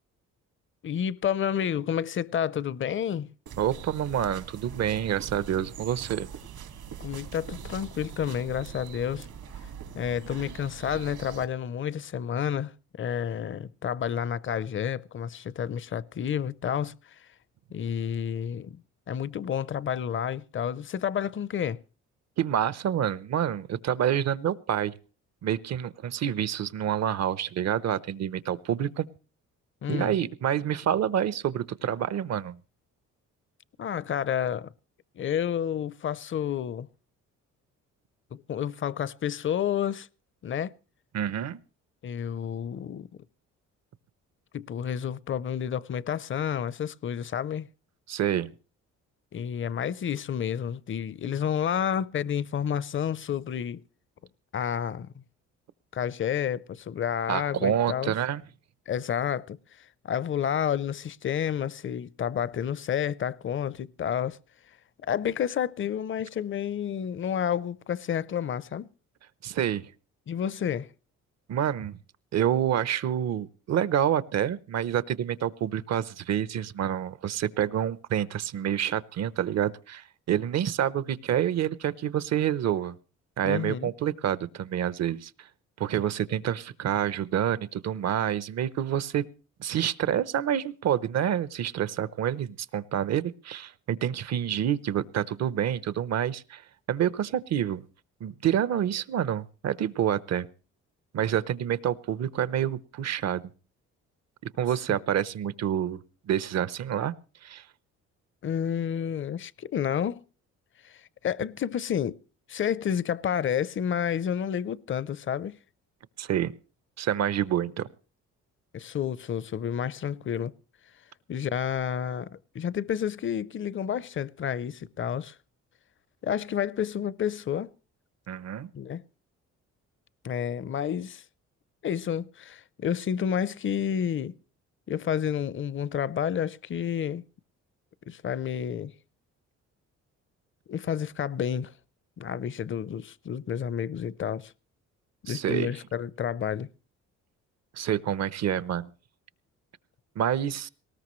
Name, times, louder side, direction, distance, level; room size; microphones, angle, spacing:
voice 1, 0.8-3.3 7.0-9.3 9.9-17.0 17.7-18.8 19.1-21.8 29.8-30.1 33.8-34.7 35.2-36.9 38.3-40.1 40.4-40.7 42.0-43.1 44.5-47.7 49.3-53.8 54.5-55.2 55.9-58.1 58.9-59.6 60.0-64.4 65.0-68.9 70.3-70.9 83.4-83.9 108.4-110.2 110.8-112.2 112.5-115.6 118.7-120.5 121.3-125.4 126.2-127.7 128.7-129.0 130.2-131.2 131.8-134.4 134.9-137.2 138.1-138.9 140.7-141.7 142.2-144.5 145.2-146.7, left 8 dB, 40° left, 0.6 m, -30 dB
sound 1, 3.5-11.5, right 7 dB, 75° right, 2.1 m, -42 dB
voice 2, 3.6-6.3 22.4-24.9 25.4-29.1 29.9-32.6 41.1-41.6 48.1-48.5 57.3-58.4 69.4-69.9 71.5-72.0 72.3-82.9 83.4-85.3 85.8-89.2 89.6-96.6 96.9-97.8 98.2-100.5 101.1-103.4 104.6-106.0 106.3-107.1 107.4-107.6 116.2-116.5 117.0-117.9 128.3-128.7 145.3-145.7 147.7-148.9 150.2-150.7, right 10 dB, 60° right, 0.8 m, -28 dB
19.5 x 17.5 x 3.1 m
cardioid pair, 90°, 30 cm